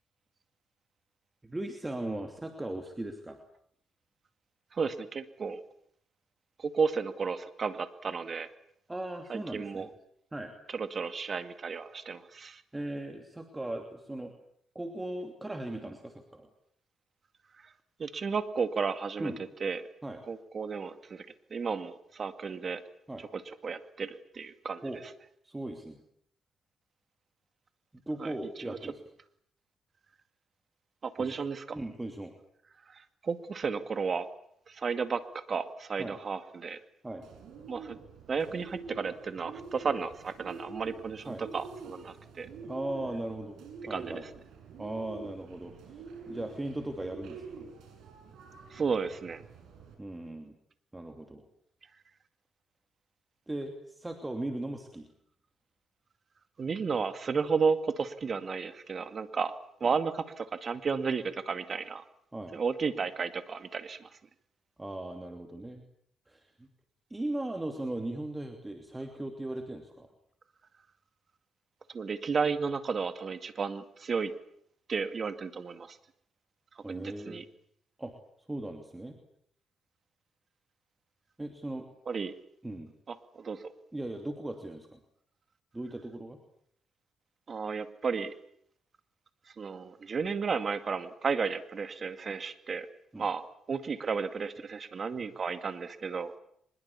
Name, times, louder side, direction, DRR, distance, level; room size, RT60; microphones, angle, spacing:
voice 1, 1.4-3.4 8.9-9.9 10.3-10.5 12.7-14.3 14.7-16.5 19.2-19.4 20.0-20.2 23.1-23.3 24.8-25.0 25.4-26.0 28.1-29.0 31.2-31.4 31.7-32.3 36.0-36.2 37.0-37.2 41.3-41.4 42.6-43.6 43.9-44.2 44.8-47.6 50.0-50.6 50.9-51.5 53.5-55.1 59.8-60.0 62.3-62.5 64.8-65.8 66.3-66.7 67.1-70.1 76.8-77.4 78.0-78.1 78.5-79.2 81.4-81.9 82.6-82.9 83.9-85.0 85.7-86.4 93.1-93.3, right 1 dB, 15° right, 5 dB, 2.8 m, -38 dB
voice 2, 4.7-5.6 6.6-8.5 9.3-9.9 10.7-12.6 18.0-19.3 19.6-19.8 20.3-21.3 21.5-22.8 23.3-24.9 28.2-28.3 28.6-28.8 31.0-31.8 32.9-34.3 34.7-35.2 35.5-36.8 37.7-37.9 38.3-42.5 43.9-44.3 48.7-49.4 56.6-59.5 59.8-62.0 62.5-64.1 71.9-74.3 74.9-76.0 76.9-77.4 82.1-82.3 83.1-83.6 87.5-88.3 89.6-92.9 93.2-93.4 93.7-96.3, right 5 dB, 40° right, 10 dB, 2.2 m, -33 dB
Bird, 37.2-49.9, right 4 dB, 75° right, 7.5 m, -47 dB
24.0 x 21.5 x 8.5 m, 0.69 s
cardioid pair, 90°, 0 cm